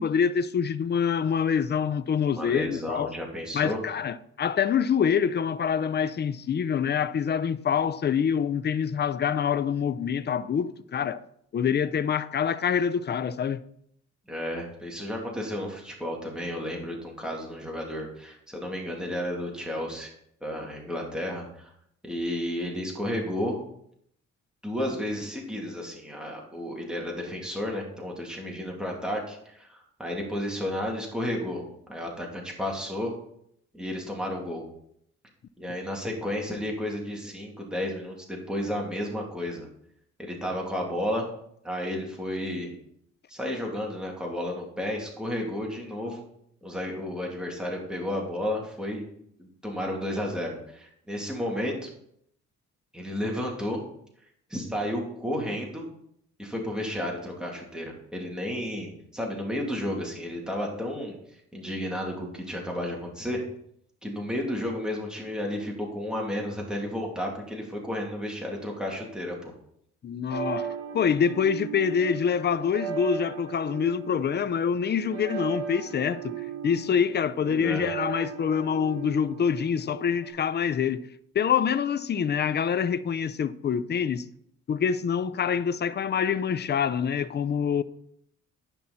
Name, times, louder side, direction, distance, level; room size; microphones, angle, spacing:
voice 1, 0.0-3.1 3.5-11.2 11.5-13.6 70.0-76.3 76.6-81.1 81.3-84.3 84.7-87.8, left 7 dB, 35° left, 0.5 m, -26 dB
voice 2, 2.3-3.8 14.3-20.1 20.4-21.7 22.0-23.6 24.6-31.6 31.9-33.1 33.7-34.6 35.6-39.7 40.2-41.2 41.6-42.7 43.3-46.2 46.6-49.1 49.4-51.9 52.9-53.8 54.5-55.9 56.4-61.2 61.5-63.4 64.0-69.5 77.4-77.8, left 1 dB, 5° right, 2.6 m, -32 dB
sound 1, 70.3-80.3, right 8 dB, 60° right, 3.0 m, -37 dB
10.5 x 5.9 x 4.1 m
cardioid pair, 90°, 30 cm